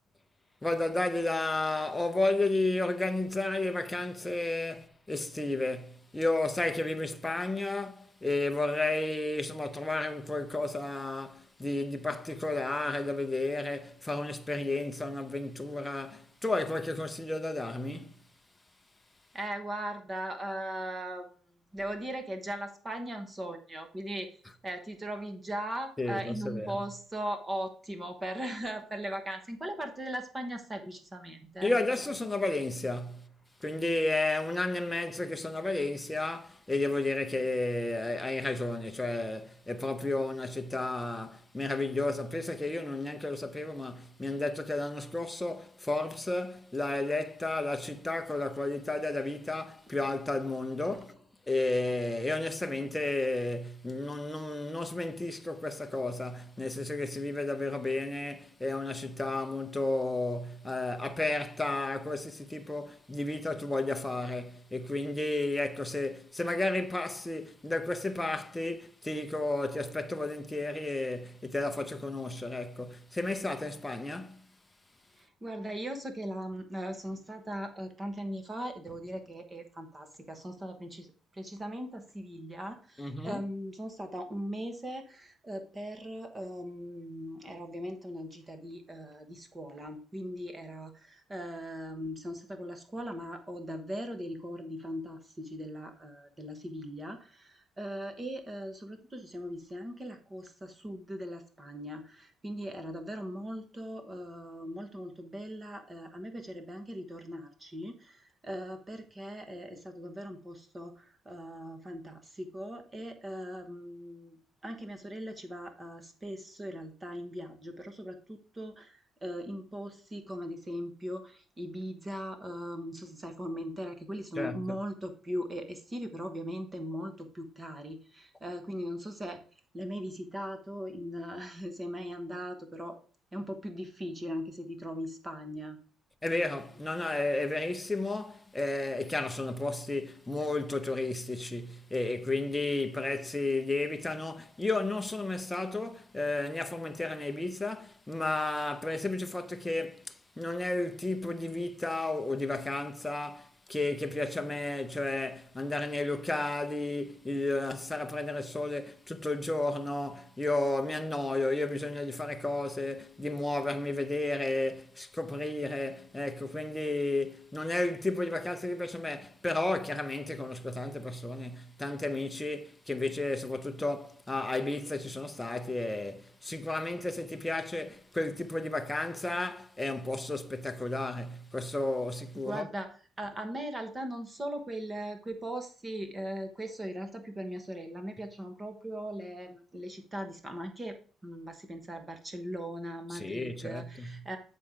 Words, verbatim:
Vado a dargli la... ho voglia di organizzare le vacanze estive. Io sai che vivo in Spagna e vorrei insomma trovare un qualcosa di, di particolare da vedere, fare un'esperienza, un'avventura. Tu hai qualche consiglio da darmi? Eh, guarda, eh, devo dire che già la Spagna è un sogno, quindi eh, ti trovi già Sì, eh, in questo è un vero. posto ottimo per, per le vacanze. In quale parte della Spagna stai Io precisamente? adesso sono a Valencia, quindi è un anno e mezzo che sono a Valencia e devo dire che hai hai ragione, cioè è proprio una città meravigliosa. Pensa che io non neanche lo sapevo, ma mi hanno detto che l'anno scorso Forbes l'ha eletta la città con la qualità della vita più alta al mondo e, e onestamente non, non- non smentisco questa cosa, nel senso che si vive davvero bene, è una città molto eh, aperta a qualsiasi tipo di vita tu voglia fare e quindi ecco se, se magari passi da queste parti ti dico ti aspetto volentieri e, e te la faccio conoscere, ecco. Sei mai stata in Spagna? Guarda, io so che la, eh, sono stata eh, tanti anni fa e devo dire che è fantastica. Sono stata precis- precisamente a Siviglia. Mhm. Ehm, sono stata un mese eh, per, ehm, era ovviamente una gita di, eh, di scuola, quindi era, ehm, sono stata con la scuola, ma ho davvero dei ricordi fantastici della, eh, della Siviglia. Eh, e eh, soprattutto ci siamo visti anche la costa sud della Spagna, quindi era davvero molto, eh, molto, molto bella. Eh, a me piacerebbe anche ritornarci, eh, perché è, è stato davvero un posto, eh, fantastico e ehm, anche mia sorella ci va, eh, spesso in realtà in viaggio, però soprattutto eh, in posti come ad esempio Ibiza, eh, non so se sai Formentera, che quelli sono Certo. molto più e- estivi, però ovviamente molto più cari. Eh, quindi non so se l'hai mai visitato, in, eh, sei mai andato, però è un po' più difficile anche se ti trovi in Spagna. È vero, no, no, è, è verissimo. Eh, è chiaro, sono posti molto turistici e, e quindi i prezzi lievitano. Io non sono mai stato eh, né a Formentera né a Ibiza, ma per il semplice fatto che non è il tipo di vita o, o di vacanza che, che piace a me, cioè andare nei locali, il- stare a prendere il sole tutto il giorno, io mi annoio, io ho bisogno di fare cose, di muovermi, vedere, scoprire, ecco, quindi non è il tipo di vacanza che piace a me, però chiaramente conosco tante persone, tanti amici che invece soprattutto a, a Ibiza ci sono stati e sicuramente se ti piace quel tipo di vacanza è un posto spettacolare, questo sicuro. Guarda, a, a me in realtà non solo quel- quei posti, eh, questo in realtà più per mia sorella, a me piacciono proprio le, le città di Spagna, ma anche mh, basti pensare a Barcellona, Sì, Madrid, certo. eh,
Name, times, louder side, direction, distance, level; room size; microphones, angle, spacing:
voice 1, 0.6-18.1 26.0-26.8 31.6-33.3 33.6-74.5 83.0-83.5 124.4-124.6 136.2-182.7 193.1-194.2, left 2 dB, 10° left, 0.6 m, -32 dB
voice 2, 19.3-21.3 21.7-31.8 75.2-81.1 81.3-114.4 114.6-129.4 129.7-133.0 133.3-135.8 182.3-194.4, equal, 15° right, 1.1 m, -39 dB
9.0 x 4.3 x 4.9 m
cardioid pair, 175°, 0 cm